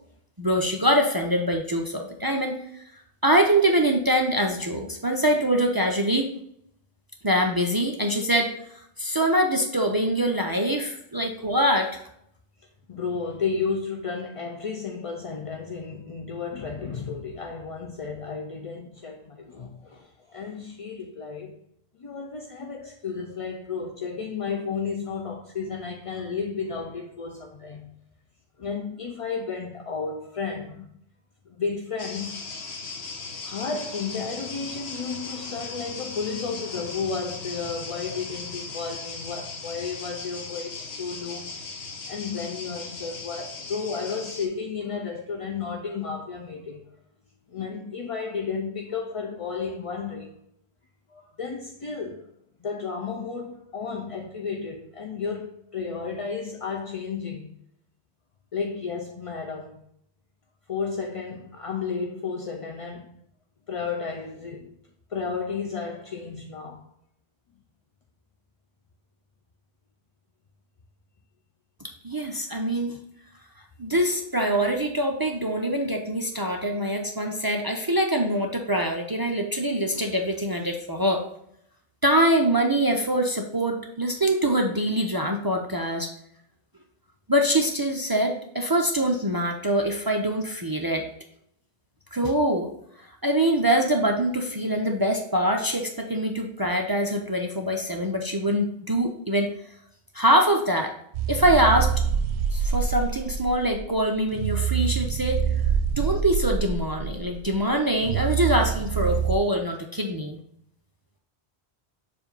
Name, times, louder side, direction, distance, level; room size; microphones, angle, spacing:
voice 1, 0.4-2.8 3.2-6.3 7.2-12.1 72.0-73.0 73.8-81.2 82.0-86.1 87.3-91.1 92.1-92.7 93.0-99.5 100.1-100.9 101.3-101.9 102.5-105.4 106.0-110.4, right 1 dB, 35° right, 0.3 m, -24 dB
voice 2, 12.6-21.6 21.9-27.9 28.6-30.9 31.5-32.7 33.4-41.5 42.1-46.8 47.5-50.4 51.1-52.3 52.6-57.6 58.5-59.8 60.7-63.1 63.7-64.7 65.1-66.9, left 5 dB, 45° left, 0.5 m, -33 dB
sound 1, 32.0-44.5, left 4 dB, 70° left, 1.0 m, -38 dB
sound 2, 101.1-109.4, right 7 dB, 75° right, 0.8 m, -26 dB
7.2 x 2.6 x 5.2 m
omnidirectional pair, 1.1 m